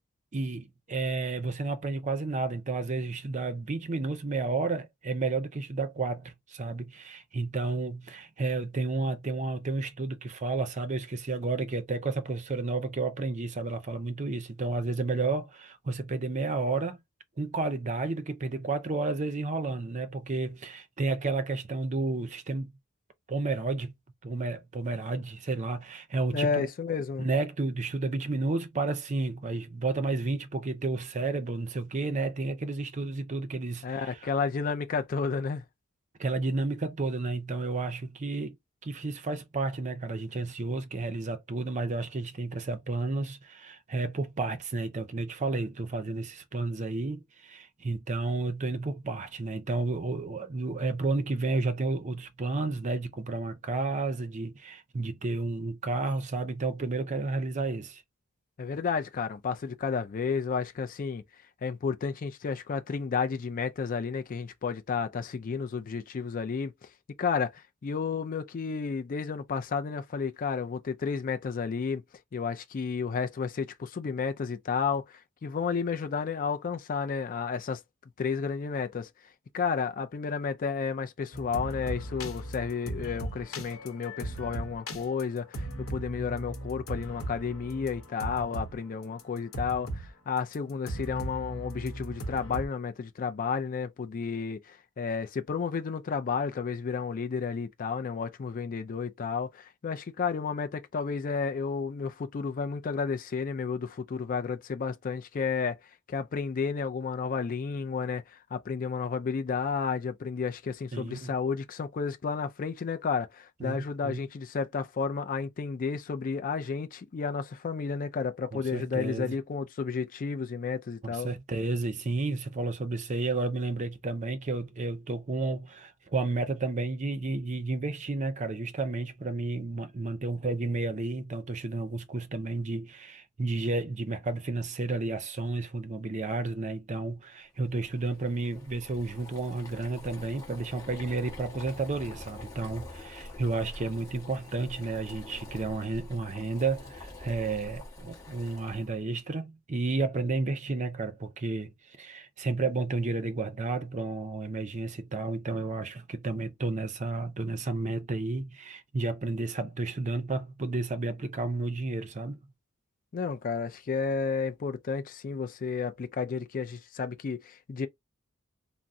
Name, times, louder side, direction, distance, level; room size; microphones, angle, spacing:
voice 1, 0.3-17.0 17.4-22.7 23.3-23.9 24.2-26.7 27.2-34.2 36.2-38.5 38.8-58.0 110.9-111.3 113.6-113.8 114.0-114.2 118.5-119.4 121.1-162.4, right 3 dB, 35° right, 0.6 m, -31 dB
voice 2, 26.3-27.3 33.8-35.6 58.6-61.2 61.6-66.7 67.2-72.0 72.3-77.8 78.2-79.1 79.5-105.8 106.1-121.3 163.1-167.9, left 5 dB, 40° left, 0.4 m, -32 dB
sound 1, 81.3-88.8 89.0-90.1 90.4-90.5 90.9-92.7, right 1 dB, 85° left, 0.9 m, -38 dB
Boiling, 137.7-149.0, left 2 dB, 15° left, 1.2 m, -46 dB
3.5 x 2.0 x 2.6 m
head